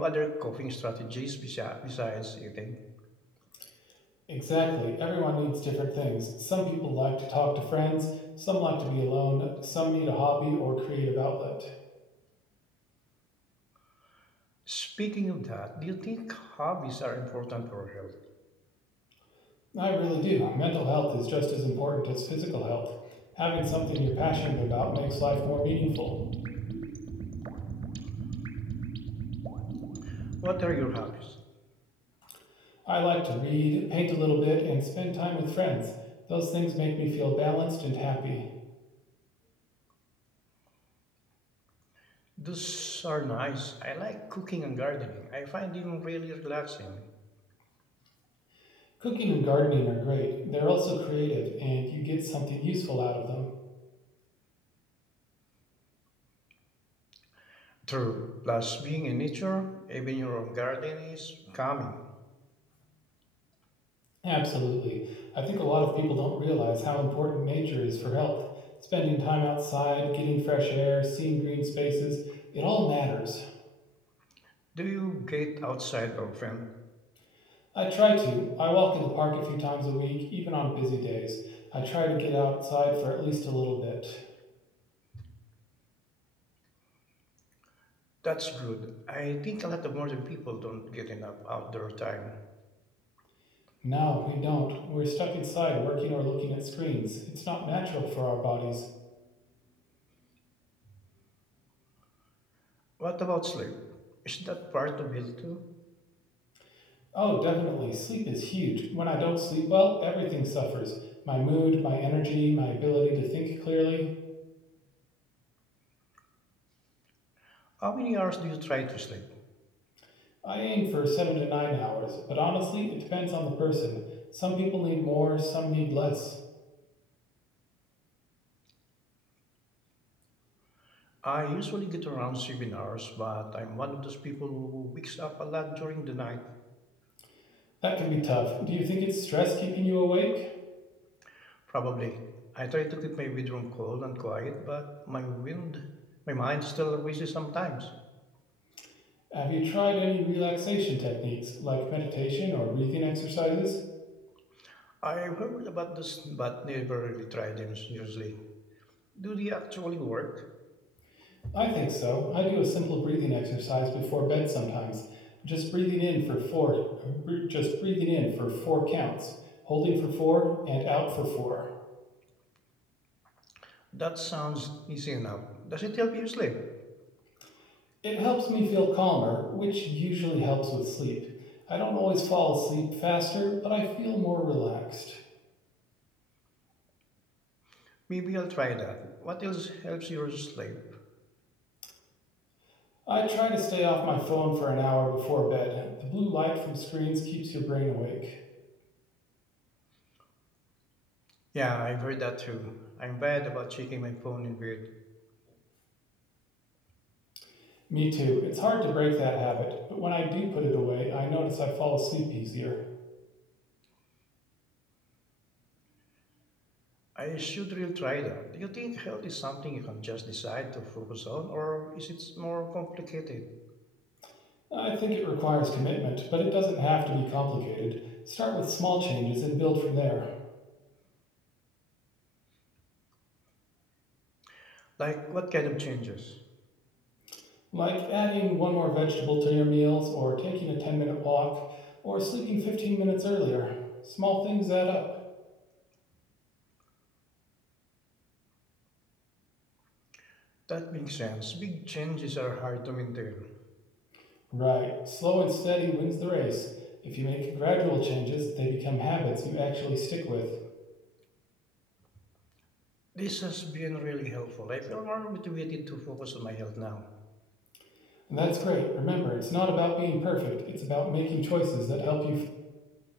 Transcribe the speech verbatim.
Other coping strategies besi- besides eating. Exactly. Everyone needs different things. Some people like to talk to friends, some like to be alone, some need a hobby or creative outlet. Speaking of that, do you think hobbies are important for health? I really do. Mental health is just as important as physical health. Having something you're passionate about makes life more meaningful. What are your hobbies? I like to read, paint a little bit, and spend time with friends. Those things make me feel balanced and happy. Those are nice. I like cooking and gardening. I find them really relaxing. Cooking and gardening are great. They're also creative, and you get something useful out of them. True. Plus, being in nature, even your own garden is calming. Absolutely. I think a lot of people don't realize how important nature is for health. Spending time outside, getting fresh air, seeing green spaces, it all matters. Do you get outside often? I try to. I walk in the park a few times a week, even on busy days. I try to get outside for at least a little bit. That's good. I think a lot of modern people don't get enough outdoor time. No, we don't. We're stuck inside working or looking at screens. It's not natural for our bodies. What about sleep? Is that part of health too? Oh, definitely. Sleep is huge. When I don't sleep well, everything suffers. My mood, my energy, my ability to think clearly. How many hours do you try to sleep? I aim for seven to nine hours, but honestly, it depends on the person. Some people need more, some need less. I usually get around seven hours, but I'm one of those people who wakes up a lot during the night. That can be tough. Do you think it's stress keeping you awake? Probably. I try to keep my bedroom cool and quiet, but my wind, my mind still races sometimes. Have you tried any relaxation techniques like meditation or breathing exercises? I've heard about this, but never really tried them seriously. Do they actually work? I think so. I do a simple breathing exercise before bed sometimes. Just breathing in for four, just breathing in for four counts, holding for four and out for four. That sounds easy enough. Does it help you sleep? It helps me feel calmer, which usually helps with sleep. I don't always fall asleep faster, but I feel more relaxed. Maybe I'll try that. What else helps you sleep? I try to stay off my phone for an hour before bed. The blue light from screens keeps your brain awake. Yeah, I've heard that too. I'm bad about checking my phone in bed. Me too. It's hard to break that habit, but when I do put it away, I notice I fall asleep easier. I should really try that. Do you think health is something you can just decide to focus on, or is it more complicated? I think it requires commitment, but it doesn't have to be complicated. Start with small changes and build from there. Like what kind of changes? Like adding one more vegetable to your meals, or taking a ten minute walk, or sleeping fifteen minutes earlier. Small things add up. That makes sense. Big changes are hard to maintain. Right. Slow and steady wins the race. If you make gradual changes, they become habits you actually stick with. This has been really helpful. I feel more motivated to focus on my health now. And that's great. Remember, it's not about being perfect, it's about making choices that help you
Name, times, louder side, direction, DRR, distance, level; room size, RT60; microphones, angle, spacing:
voice 1, 0.0-2.7 14.1-14.2 14.7-18.1 30.0-31.3 42.4-47.0 57.4-62.0 74.7-76.6 85.1-85.3 88.2-92.3 103.0-103.8 104.2-105.6 117.4-119.2 131.2-136.4 141.2-142.2 142.5-145.8 146.3-147.9 154.6-158.4 159.1-160.4 161.4-161.6 173.6-176.6 187.7-187.8 188.1-190.8 201.5-204.8 217.1-223.5 234.5-236.4 250.2-250.3 250.7-253.5 263.1-267.0, equal, 5° left, 6 dB, 6.7 m, -35 dB
voice 2, 4.3-11.7 19.7-26.1 32.8-35.9 36.3-38.5 49.0-53.5 64.2-68.4 68.9-73.5 77.7-84.2 93.8-98.9 107.1-110.9 111.3-114.1 120.4-124.0 124.3-126.4 137.8-140.5 149.3-153.8 161.2-169.3 169.6-171.7 177.4-177.5 178.0-181.2 181.7-185.2 193.1-198.4 207.9-212.8 224.7-230.3 237.3-237.4 237.7-243.8 244.0-245.1 254.5-256.7 257.0-260.5 268.3-272.4, left 2 dB, 40° left, 4 dB, 7.7 m, -28 dB
sound 1, 23.4-31.1, right 6 dB, 40° right, 5.8 m, -37 dB
27.5 x 20.0 x 8.5 m, 1.1 s
supercardioid pair, 85°, 12 cm